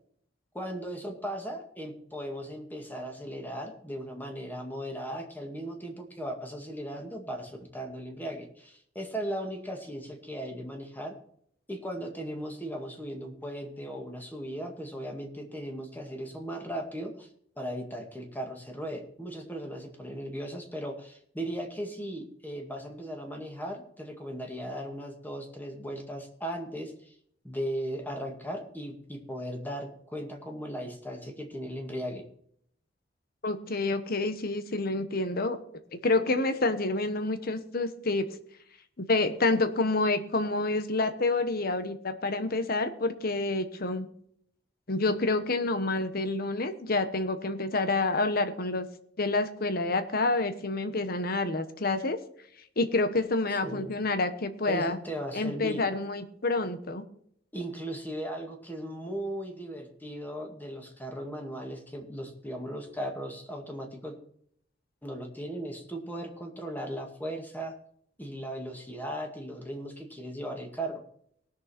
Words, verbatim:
Cuando eso pasa, em- podemos empezar a acelerar de una manera moderada que al mismo tiempo que vas acelerando, vas soltando el embriague. Esta es la única ciencia que hay de manejar. Y cuando tenemos, digamos, subiendo un puente o una subida, pues obviamente tenemos que hacer eso más rápido para evitar que el carro se ruede. Muchas personas se ponen nerviosas, pero diría que si eh, vas a empezar a manejar, te recomendaría dar unas dos, tres vueltas antes de arrancar y, y poder dar cuenta como la distancia que tiene el embriague. Ok, ok, sí, sí lo entiendo. Creo que me están sirviendo muchos tus tips de tanto como de cómo es la teoría ahorita para empezar, porque de hecho yo creo que no más del lunes ya tengo que empezar a hablar con los de la escuela de acá a ver si me empiezan a dar las clases y creo que esto me va a Sí, funcionar a que eso pueda te va a empezar servir. muy pronto. Inclusive algo que es muy divertido de los carros manuales, que los, digamos, los carros automáticos no lo tienen, es tú poder controlar la fuerza y la velocidad y los ritmos que quieres llevar el carro.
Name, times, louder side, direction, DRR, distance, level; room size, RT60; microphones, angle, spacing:
voice 1, 0.5-11.2 11.7-17.3 17.6-27.1 27.4-32.2 53.6-53.9 54.7-55.9 57.5-64.2 65.0-67.7 68.2-71.0, equal, 10° left, 2 dB, 2.1 m, -37 dB
voice 2, 33.4-35.6 35.9-38.3 39.0-44.1 44.9-48.9 49.2-52.2 52.8-55.0 55.3-57.0, left 2 dB, 55° left, 10 dB, 1.1 m, -28 dB
19.5 x 6.8 x 4.4 m, 0.67 s
head